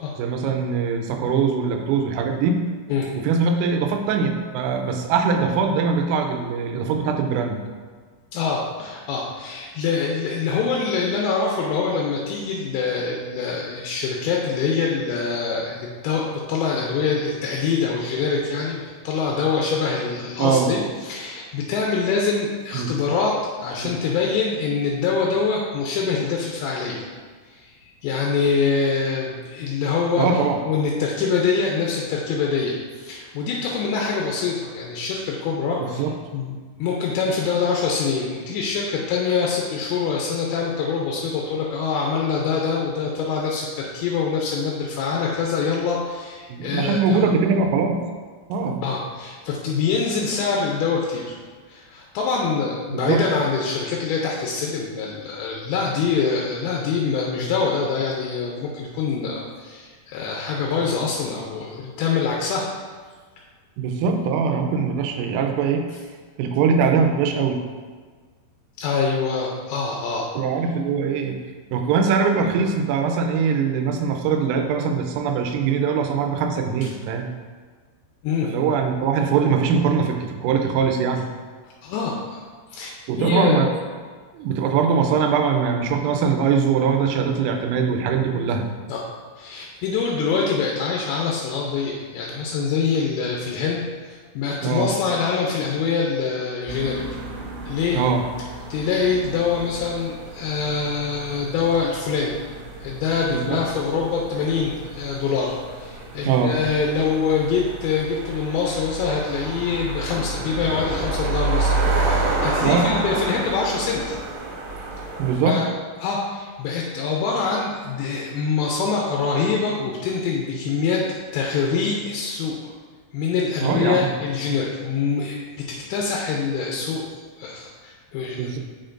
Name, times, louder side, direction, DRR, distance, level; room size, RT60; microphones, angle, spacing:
voice 1, 0.1-2.7 3.2-7.6 20.4-20.7 22.7-22.9 23.8-23.9 30.2-30.6 35.8-36.1 46.5-48.0 48.5-48.8 52.9-53.2 63.8-65.9 66.4-67.6 70.4-71.4 71.7-77.3 78.4-81.3 83.1-83.7 84.3-88.7 94.6-94.9 97.9-98.2 103.3-103.6 106.3-106.6 112.6-112.9 115.2-115.6 123.6-124.1 128.4-128.6, right 5 dB, 90° right, 4 dB, 3.3 m, -22 dB
voice 2, 8.3-27.1 27.5-30.3 30.7-36.1 36.3-47.3 48.8-51.4 51.7-62.7 68.8-70.3 76.8-76.9 78.2-78.5 81.8-82.4 82.7-83.6 88.9-89.0 89.4-97.0 97.7-98.0 98.7-102.3 102.8-114.2 115.4-115.7 116.0-122.7 123.1-127.1 127.4-128.5, left 5 dB, 85° left, -2 dB, 2.6 m, -24 dB
sound 1, 96.7-115.4, right 3 dB, 75° right, 2.8 m, -30 dB
7.5 x 6.6 x 2.6 m, 1.5 s
omnidirectional pair, 5.7 m